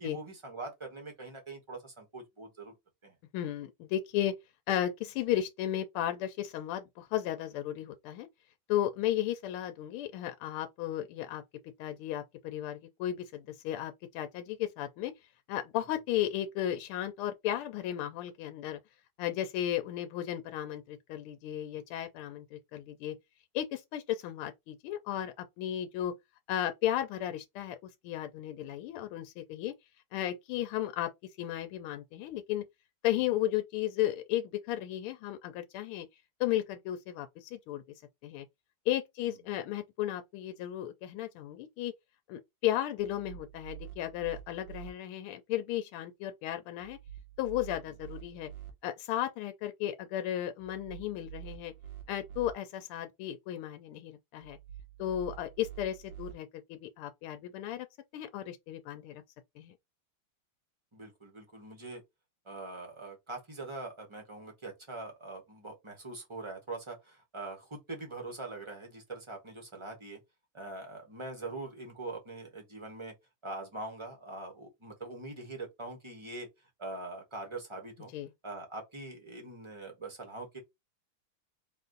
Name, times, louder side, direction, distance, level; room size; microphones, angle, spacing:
voice 1, 0.0-2.7 3.0-3.1 60.9-62.0 62.4-70.2 70.5-73.1 73.4-76.5 76.8-78.1 78.4-80.6, right 2 dB, 20° right, 0.8 m, -43 dB
voice 2, 3.3-4.3 4.7-8.3 8.7-11.4 11.8-15.1 15.5-18.8 19.2-23.2 23.5-26.1 26.5-27.8 28.0-29.7 30.1-31.1 31.4-32.6 33.0-36.1 36.4-37.8 38.2-38.5 38.9-41.9 42.3-47.0 47.4-48.5 48.8-51.7 52.1-54.6 55.0-57.9 58.1-59.2 59.6-59.7 78.1-78.3, left 12 dB, 85° left, 1.5 m, -34 dB
sound 1, 43.0-44.9 46.8-48.7 50.6-52.5 54.4-56.3, right 12 dB, 65° right, 1.4 m, -47 dB
4.1 x 2.5 x 3.8 m
omnidirectional pair, 2.3 m